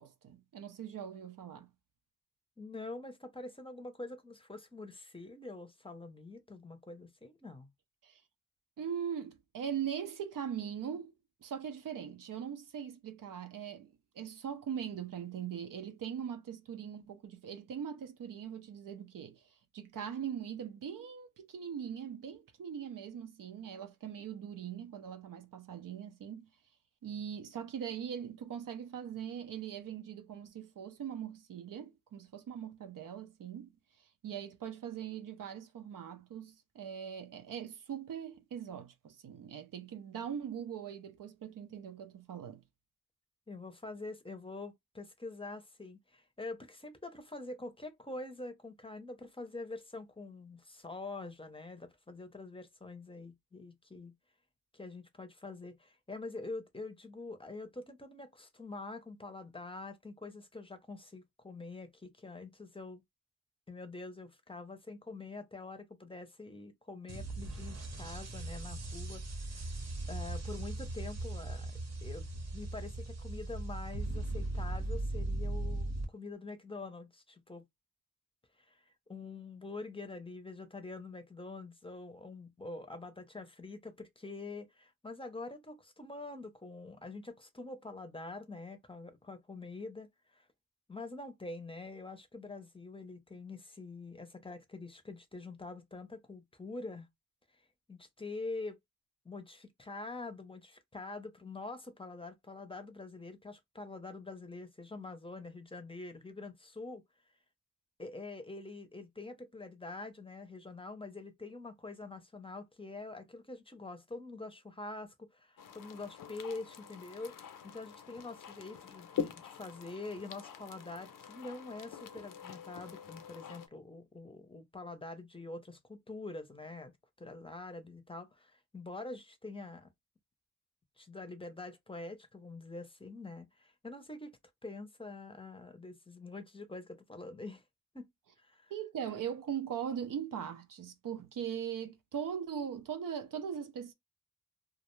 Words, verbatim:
Eu não sei se já ouviu falar. Não, mas tá parecendo alguma coisa como se fosse morcilha ou salamito, alguma coisa assim? Não. Hum, é nesse caminho, só que é diferente. Eu não sei explicar. É, é só comendo para entender. Ele tem uma texturinha um pouco diferente. Ele tem uma texturinha, vou te dizer do quê? De carne moída bem pequenininha, bem pequenininha mesmo, assim. Aí ela fica meio durinha quando ela tá mais passadinha, assim. E só que daí ele- tu consegue fazer. Ele é vendido como se fosse uma morcilha, como se fosse uma mortadela, assim. E aí tu pode fazer de vários formatos. É, é- é super exótico, assim. É, tem que dar um Google aí depois pra tu entender o que eu tô falando. Eu vou fazer, eu vou pesquisar assim. É, porque sempre dá para fazer qualquer coisa com carne, dá para fazer a versão com soja, né? Dá para fazer outras versões aí e que, que a gente pode fazer. É, mas eu, eu, eu digo, eu tô tentando me acostumar com o paladar, tem coisas que eu já consigo comer aqui que antes eu, meu Deus, eu ficava sem comer até a hora que eu pudesse comer a comidinha de casa, né, na rua. Ah, por muito tempo, ah, eu, me parecia que a comida mais aceitável seria o comida do McDonald's, tipo um hambúrguer ali vegetariano no McDonald's ou, um- ou a batatinha frita, porque. Mas agora eu tô acostumando com. A gente acostuma o paladar, né, com a, com a comida, mas não tem, né? Eu acho que o Brasil ele tem esse, essa característica de ter juntado tanta cultura e de ter modificado, modificado para o nosso paladar, para o paladar do brasileiro, que eu acho que o paladar do brasileiro, seja Amazônia, Rio de Janeiro, Rio Grande do Sul, é, é, ele, ele tem a peculiaridade, né, regional, mas ele tem uma coisa nacional que é aquilo que a gente gosta. Todo mundo gosta de churrasco, todo mundo gosta de peixe, entendeu? Então a gente tem o nosso jeito de, de, de fazer e o nosso paladar, que não é super apimentado, como, por exemplo, o, o, o paladar de outras culturas, né, culturas árabes e tal. Embora a gente tenha tido a liberdade poética, vamos dizer assim, né? Eu não sei o que que tu pensa, ah, desses monte de coisa que eu tô falando aí. Então, eu concordo em partes, porque todo, toda, todas as pessoas.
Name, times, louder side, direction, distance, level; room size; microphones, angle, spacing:
voice 1, 0.0-1.7 8.0-8.2 8.8-11.1 11.4-19.4 19.7-26.5 27.0-33.7 34.2-42.6 138.7-143.9, right 8 dB, 85° right, 0.5 m, -41 dB
voice 2, 2.6-7.7 43.5-54.1 54.7-63.0 63.7-69.8 70.1-71.7 72.0-77.6 78.6-90.5 90.9-97.1 97.9-98.8 99.2-107.0 108.0-126.9 127.2-129.9 131.0-134.3 134.6-137.6 137.9-138.1 138.4-138.7, left 3 dB, 15° left, 0.5 m, -45 dB
sound 1, 67.1-76.1, right 2 dB, 55° right, 0.7 m, -38 dB
sound 2, 115.6-123.7, left 7 dB, 85° left, 0.5 m, -44 dB
2.4 x 2.0 x 3.0 m
wide cardioid pair, 75°, 32 cm